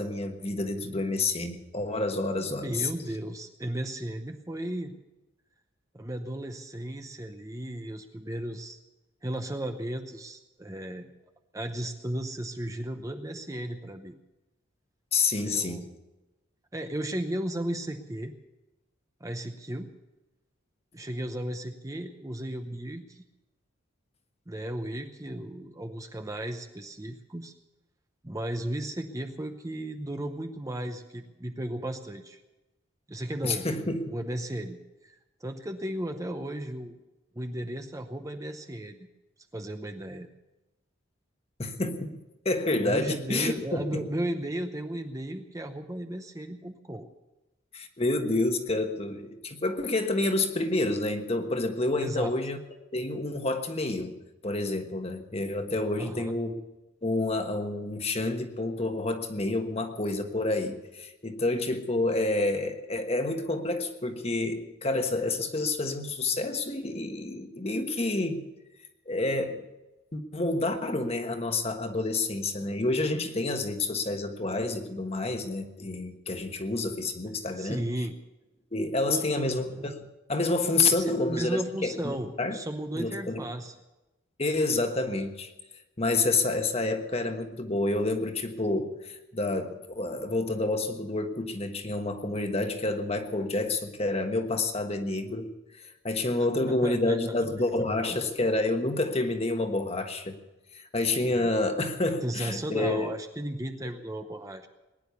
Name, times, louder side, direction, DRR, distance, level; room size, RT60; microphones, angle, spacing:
voice 1, 0.0-2.9 15.1-15.9 33.4-34.0 41.6-42.2 42.4-44.0 47.7-52.6 52.9-54.1 54.4-56.5 57.0-68.4 69.1-69.6 70.1-77.8 78.7-82.6 83.0-83.4 84.4-85.5 86.0-95.5 95.8-100.4 100.7-103.1, left 2 dB, 30° left, 6 dB, 1.3 m, -29 dB
voice 2, 2.4-4.9 5.9-8.8 9.2-11.1 11.5-14.2 15.4-15.9 16.7-18.3 19.2-19.9 20.9-23.2 24.5-27.5 28.2-32.4 33.1-36.9 37.3-39.1 39.5-40.3 42.8-47.1 52.0-52.3 56.0-56.4 77.6-78.2 79.1-79.9 80.9-83.7 96.7-97.5 98.1-98.2 101.4-101.5 102.2-104.7, right 1 dB, 15° right, 6 dB, 0.8 m, -35 dB
20.0 x 10.0 x 7.0 m, 1.0 s
head